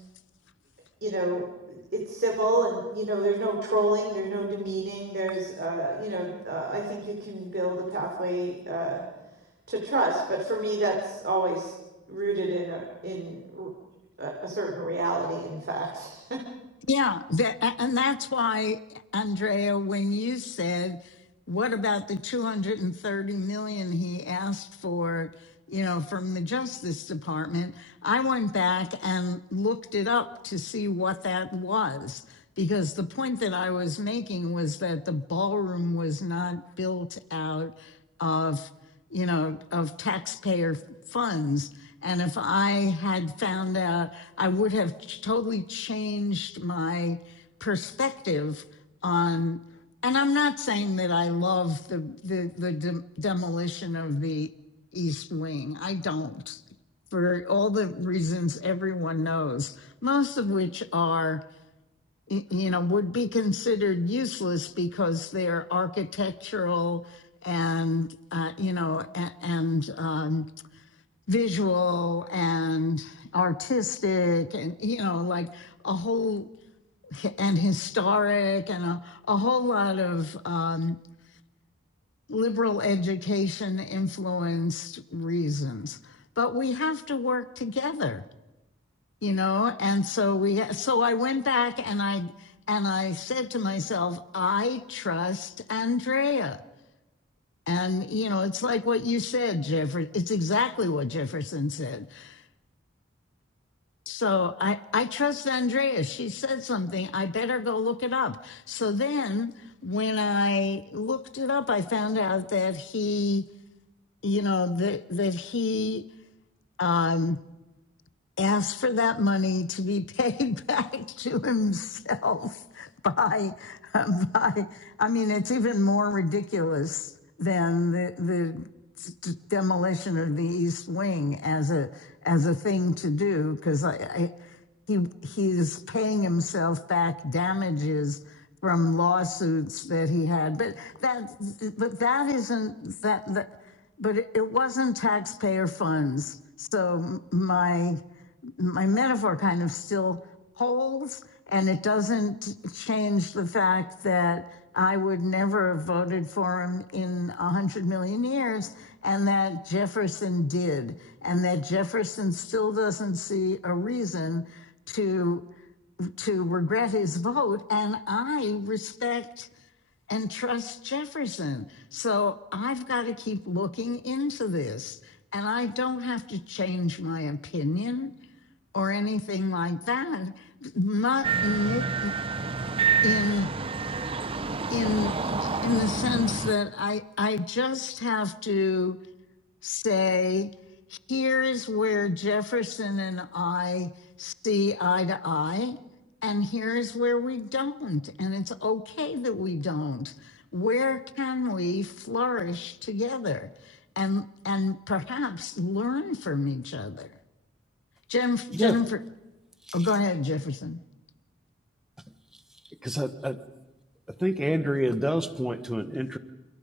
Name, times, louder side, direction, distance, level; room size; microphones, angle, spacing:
voice 1, 1.0-9.0 9.7-11.7 12.1-13.7 14.2-16.4, right 1 dB, 55° right, 4.1 m, -29 dB
voice 2, 16.9-18.8 19.1-21.0 21.5-25.3 25.7-32.2 32.6-37.9 38.2-38.7 39.1-40.8 41.1-41.7 42.0-47.2 47.6-48.6 49.0-49.6 50.0-54.5 54.9-56.6 57.1-59.8 60.0-61.4 62.3-67.0 67.4-70.5 71.3-76.5 77.0-81.0 82.3-86.0 86.4-88.2 89.2-92.3 92.7-96.6 97.7-102.4 104.1-113.4 114.2-116.0 116.8-117.4 118.4-127.1 127.4-128.7 129.0-134.3 134.9-138.2 138.6-143.5 144.0-148.0 148.4-150.2 150.6-151.2 151.5-154.4 154.7-160.9 161.2-165.4 166.0-169.5 170.1-171.7 171.9-175.0 175.3-178.1 178.7-180.3 180.6-182.1 183.0-183.5 184.7-189.0 189.6-190.5 191.1-193.9 194.2-195.8 196.2-200.1 200.5-203.5 204.0-207.1 208.1-209.0 209.7-210.8, left 4 dB, 70° left, 0.8 m, -27 dB
sound 1, 181.2-186.5, right 5 dB, 30° right, 0.9 m, -28 dB
voice 3, 212.8-213.3 214.2-216.2, equal, 5° right, 1.4 m, -27 dB
29.0 x 28.5 x 5.3 m
head